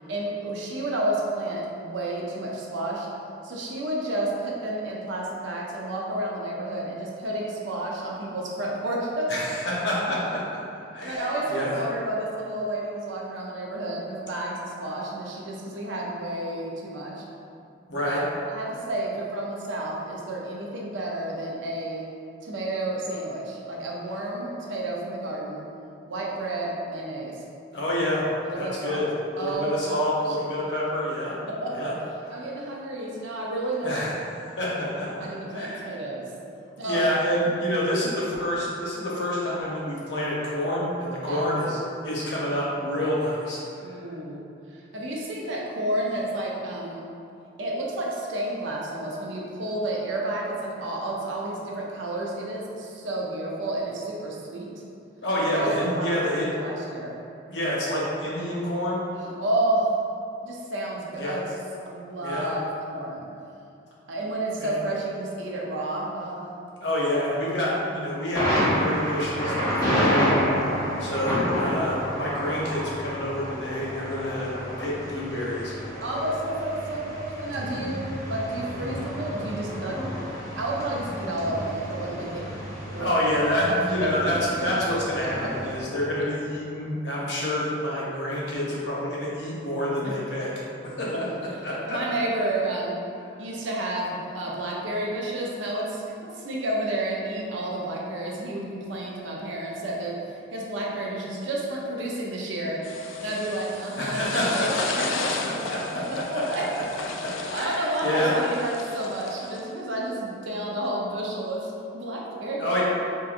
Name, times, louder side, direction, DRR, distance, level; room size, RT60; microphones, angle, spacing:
voice 1, 0.1-3.1 3.4-9.3 11.0-17.2 18.0-18.2 18.5-22.1 22.4-25.6 26.1-27.4 28.4-29.0 29.4-30.0 30.2-30.4 31.5-31.9 32.3-34.1 35.2-36.3 36.8-37.0 41.2-41.5 43.8-44.4 44.7-47.1 47.6-54.7 55.5-57.1 59.2-60.0 60.4-61.4 61.9-63.3 64.1-66.5 69.5-69.9 70.6-71.0 76.0-80.0 80.6-82.4 82.9-83.1 83.6-83.8 84.0-84.1 91.1-91.2 91.9-93.1 93.4-102.8 103.2-104.7 105.0-105.1 106.1-106.8 107.5-112.8, right 1 dB, 75° right, -3 dB, 0.5 m, -30 dB
voice 2, 9.3-10.4 10.9-11.8 17.9-18.2 27.7-28.3 28.6-31.3 31.7-31.9 33.8-34.1 34.6-35.9 36.8-44.1 55.2-56.5 57.5-59.0 61.1-61.4 62.2-62.5 64.6-64.7 66.8-70.4 70.8-74.5 74.8-75.7 83.0-90.5 90.8-91.1 91.6-92.0 104.0-106.2 107.2-108.3 112.6-112.8, left 1 dB, 60° left, -6 dB, 0.8 m, -28 dB
Thunder, 68.3-85.8, equal, 15° left, 0.5 m, -30 dB
sound 1, 102.8-109.7, left 4 dB, 80° left, 0.3 m, -35 dB
3.6 x 2.6 x 2.5 m, 2.5 s
head